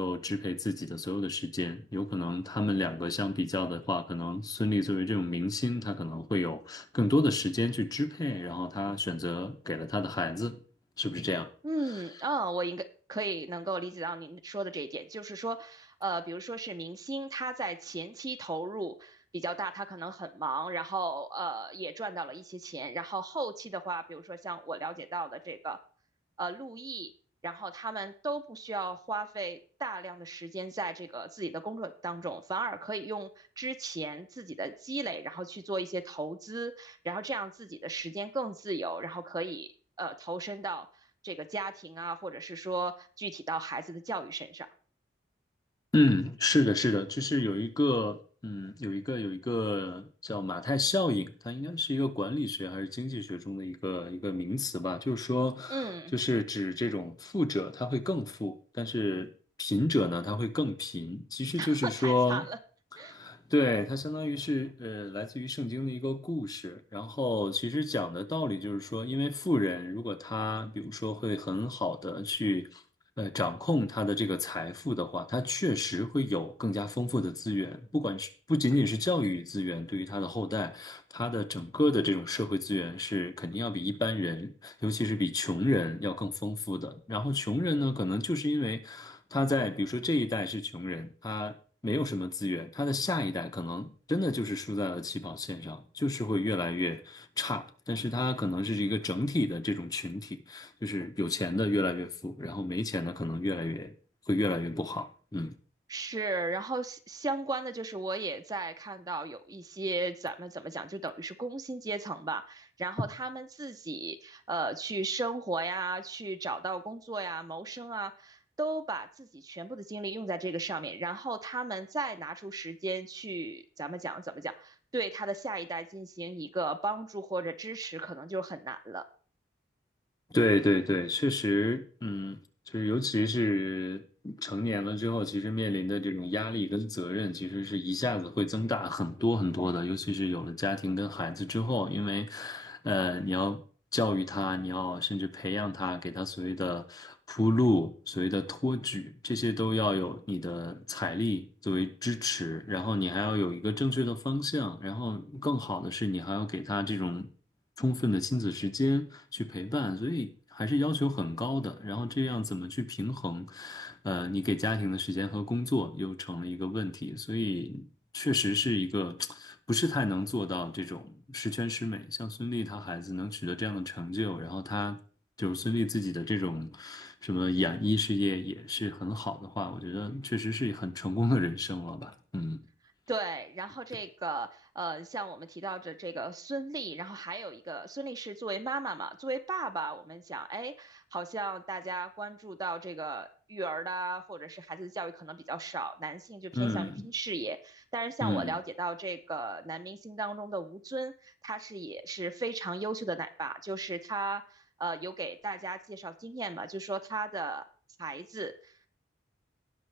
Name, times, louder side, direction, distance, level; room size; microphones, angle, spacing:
voice 1, 0.0-10.6 11.0-11.5 11.9-12.0 45.9-59.3 59.6-62.5 63.0-72.8 73.2-91.6 91.8-103.9 104.3-105.5 130.3-132.4 132.7-143.6 143.9-157.3 157.8-167.9 168.1-175.0 175.4-182.6 196.6-197.1 198.2-198.6, left 2 dB, 20° left, 0.6 m, -31 dB
voice 2, 11.6-25.8 26.4-27.1 27.4-39.7 40.0-40.9 41.2-44.7 55.7-56.1 61.6-62.6 63.0-63.2 105.9-129.0 183.1-207.6 208.0-208.7, right 3 dB, 20° right, 0.5 m, -36 dB
19.0 x 6.3 x 3.3 m
head